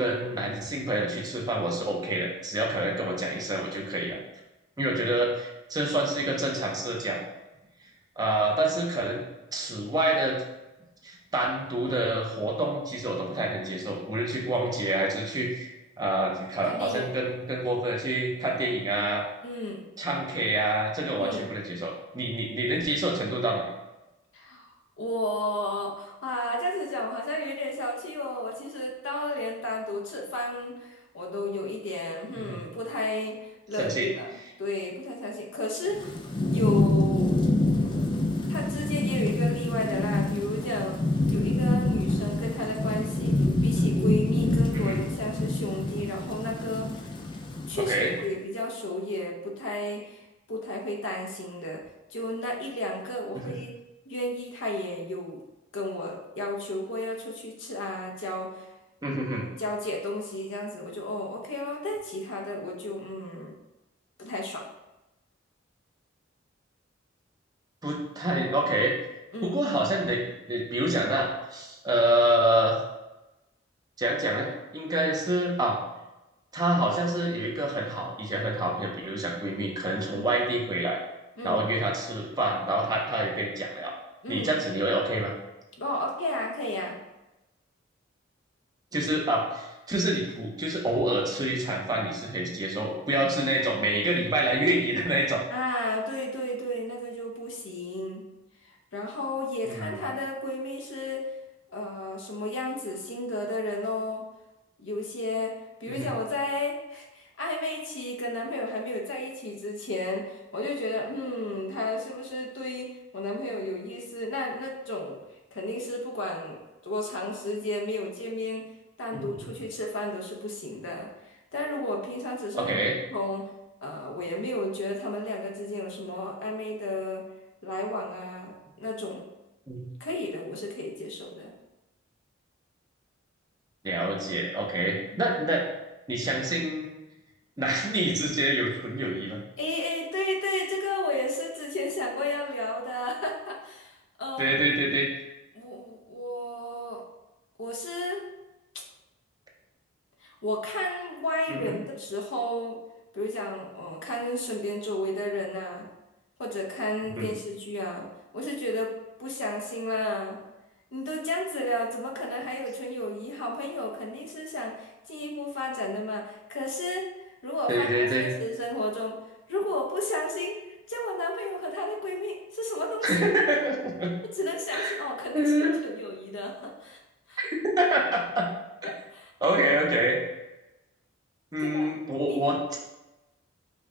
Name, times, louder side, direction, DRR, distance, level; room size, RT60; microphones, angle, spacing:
voice 1, 0.0-4.2 4.8-7.2 8.2-9.2 9.5-10.4 11.0-15.7 16.0-19.3 20.0-23.6 32.4-32.6 33.8-34.1 44.7-45.0 47.8-48.1 53.3-53.6 59.0-59.5 67.8-69.0 69.4-72.8 74.0-75.8 76.5-81.0 81.4-83.9 84.3-85.3 88.9-95.4 99.7-100.0 105.9-106.1 119.1-119.2 122.5-123.0 129.7-129.8 133.8-135.7 136.1-136.9 137.6-139.4 144.4-145.3 151.5-151.8 157.2-157.3 167.7-168.3 173.0-174.1 174.7-175.0 175.3-175.8 177.4-178.5 178.8-178.9 179.4-180.2 181.5-182.8, right 1 dB, 20° right, -1 dB, 0.7 m, -27 dB
voice 2, 16.6-17.1 19.4-19.8 21.2-21.4 24.3-24.7 25.0-34.3 34.6-36.2 36.4-37.4 38.5-41.0 41.3-47.0 47.7-50.2 50.5-51.8 52.1-53.7 54.1-55.4 55.7-58.7 59.6-63.5 64.2-64.7 69.3-69.5 80.1-80.3 81.4-81.6 84.2-84.5 85.8-87.0 95.5-98.3 98.6-101.3 101.7-104.2 104.8-115.2 115.5-118.6 119.0-122.7 123.1-123.5 123.8-127.3 127.6-129.2 130.0-131.5 139.6-144.5 145.5-147.0 147.6-148.3 148.7-148.8 150.2-152.8 153.1-155.9 156.4-158.1 158.3-160.4 160.9-167.1 167.4-169.2 169.5-173.3 174.4-177.0 177.3-177.4 178.8-179.3 181.6-181.9 182.3-182.4, left 1 dB, 85° left, 0 dB, 0.8 m, -32 dB
Thunderstorm / Rain, 35.9-48.2, left 2 dB, 25° left, 0.3 m, -26 dB
5.2 x 2.3 x 3.7 m, 0.98 s
head